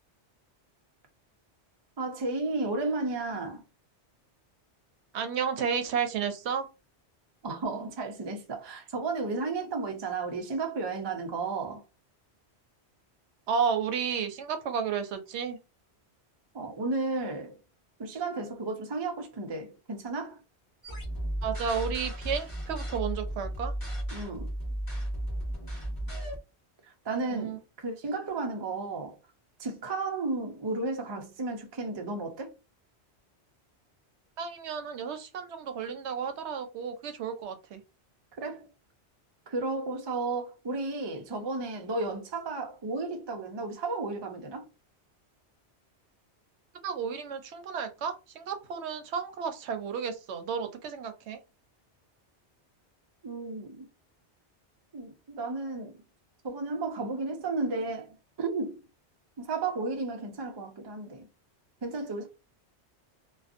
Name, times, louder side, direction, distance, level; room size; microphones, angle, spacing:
voice 1, 2.0-3.6 7.4-11.8 16.5-17.6 18.0-20.4 24.1-24.5 27.0-29.2 29.6-32.5 38.4-38.7 39.5-44.7 53.2-53.9 54.9-56.0 56.4-58.8 59.4-61.2 61.8-62.3, right 3 dB, 40° right, 0.3 m, -33 dB
voice 2, 5.1-6.7 13.5-15.6 21.4-23.7 27.3-27.6 34.4-37.8 46.8-51.4, right 6 dB, 75° right, 0.8 m, -32 dB
sound 1, 20.8-26.4, right 1 dB, 20° left, 1.0 m, -34 dB
2.5 x 2.3 x 2.4 m
omnidirectional pair, 1.2 m